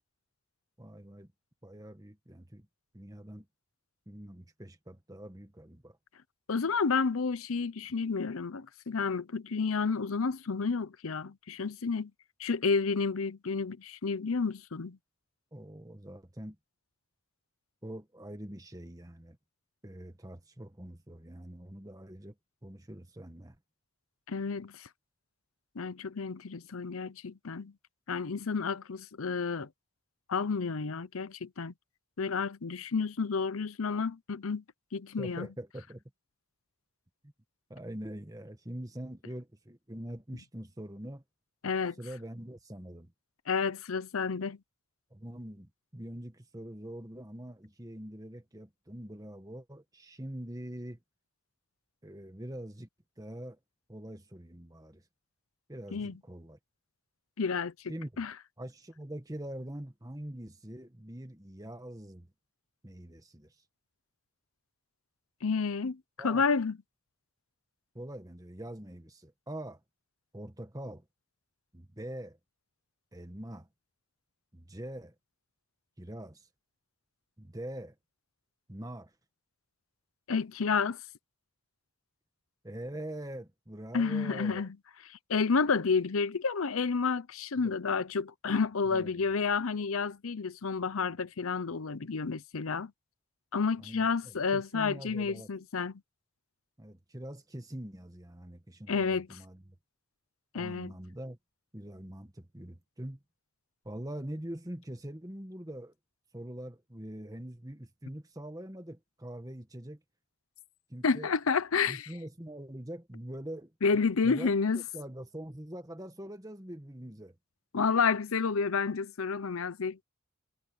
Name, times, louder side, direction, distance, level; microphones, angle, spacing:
voice 1, 0.8-1.3 1.6-2.7 2.9-3.5 4.1-6.0 15.5-16.6 17.8-19.4 19.8-22.3 22.6-23.5 35.2-36.0 37.2-37.3 37.7-41.2 42.0-43.1 45.1-51.0 52.0-52.9 53.2-53.6 53.9-55.0 55.7-56.6 57.9-58.2 58.6-62.3 62.8-63.5 66.2-66.5 67.9-69.8 70.3-71.0 71.7-72.4 73.1-73.7 74.5-75.1 76.0-76.5 77.4-78.0 78.7-79.1 82.6-84.7 87.6-87.7 88.8-89.3 93.8-95.5 96.8-99.7 100.5-101.4 101.7-103.2 103.8-105.9 106.3-110.0 110.9-111.3 111.9-113.7 114.2-114.5 114.9-117.3, right 1 dB, 15° right, 1.4 m, -43 dB
voice 2, 6.5-12.1 12.4-15.0 24.3-24.9 25.8-27.7 28.1-29.7 30.3-31.7 32.2-34.6 34.9-35.5 41.6-42.0 43.5-44.6 55.9-56.1 57.4-57.7 58.2-58.3 65.4-66.8 80.3-81.0 83.9-84.8 85.1-92.9 93.5-95.9 98.9-99.3 100.5-100.9 111.0-112.1 113.8-114.8 117.7-120.0, left 5 dB, 80° left, 0.7 m, -30 dB
head